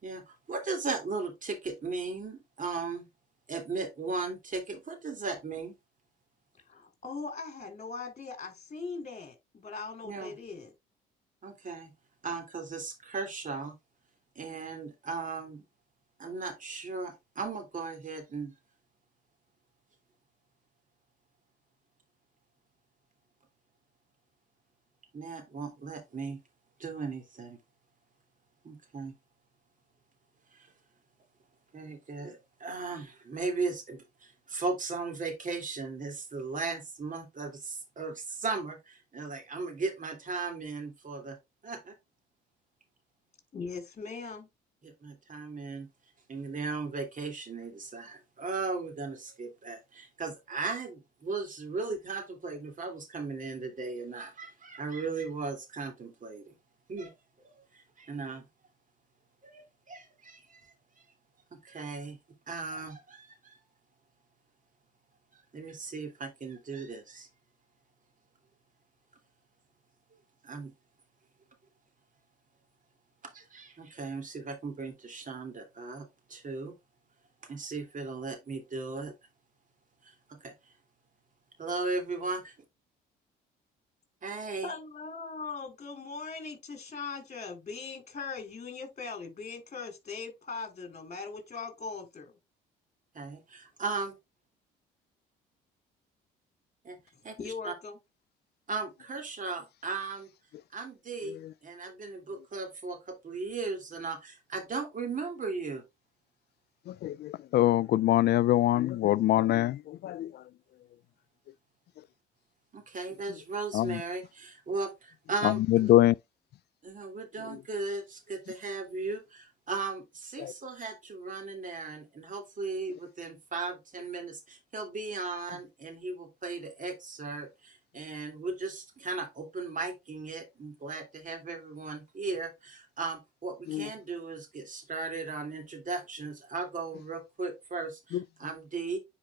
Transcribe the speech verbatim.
Yeah. What does that little ticket mean? Um, admit one ticket. What does that mean? Oh, I had no idea. I seen that, but I don't know yeah. what that is. Okay. Because uh, it's Kershaw, and um, I'm not sure. I'm going to go ahead and Nat won't let me do anything. Okay. Very good. Uh, maybe it's folks on vacation. It's the last month of, of summer. And like, I'm going to get my time in for the... Yes, ma'am. Get my time in. And they're on vacation, they decide, oh, we're going to skip that. Because I was really contemplating if I was coming in today or not. I really was contemplating. You know. Okay. Um, let me see if I can do this. Um, okay, let me see if I can bring Tashonda up too. And see if it'll let me do it. Okay. Hello, everyone. Hey. Hello. Good morning, Tashonda. Be encouraged. You and your family. Be encouraged. Stay positive no matter what y'all going through. Okay. Um. You're welcome. Um, Kershaw, um, I'm Dee, and I've been in book club for a couple of years, and I, I don't remember you. Oh, good morning, everyone. Good morning. Okay, that's Rosemary. Um, well, um, we're doing. We're doing good. It's good to have you. Um, Cecil had to run an errand, and hopefully within five ten minutes he'll be on, and he will play the excerpt. And we're just kind of open micing it. I'm glad to have everyone here. Um, what we can do is get started on introductions. I'll go real quick first. I'm Dee.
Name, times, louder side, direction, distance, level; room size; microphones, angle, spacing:
voice 1, 0.0-3.1 3.5-5.7 10.0-10.3 11.4-11.9 12.2-13.7 14.4-15.6 16.2-18.5 25.1-26.4 26.8-27.6 28.6-29.1 30.5-30.7 31.7-41.4 41.6-42.0 44.8-45.9 46.3-56.5 56.9-57.1 57.4-58.4 59.4-60.7 61.6-62.2 62.5-63.6 65.3-67.3 70.4-70.7 73.2-76.7 77.4-79.1 80.0-80.1 80.4-80.5 81.6-82.5 84.2-84.7 93.2-93.4 93.8-94.1 96.8-97.0 97.2-97.7 98.7-100.3 100.7-105.8 112.7-115.9 116.8-139.0, right 4 dB, 40° right, 2.6 m, -37 dB
voice 2, 6.7-10.7 43.5-44.5 84.6-92.4 97.4-98.0, left 4 dB, 35° left, 3.8 m, -40 dB
voice 3, 106.9-110.4 113.7-114.0 115.4-116.2 117.4-117.6 120.4-120.5 133.7-133.9 138.1-138.2, left 14 dB, 50° left, 0.4 m, -25 dB
10.0 x 4.7 x 2.3 m
hypercardioid pair, 65°, 21 cm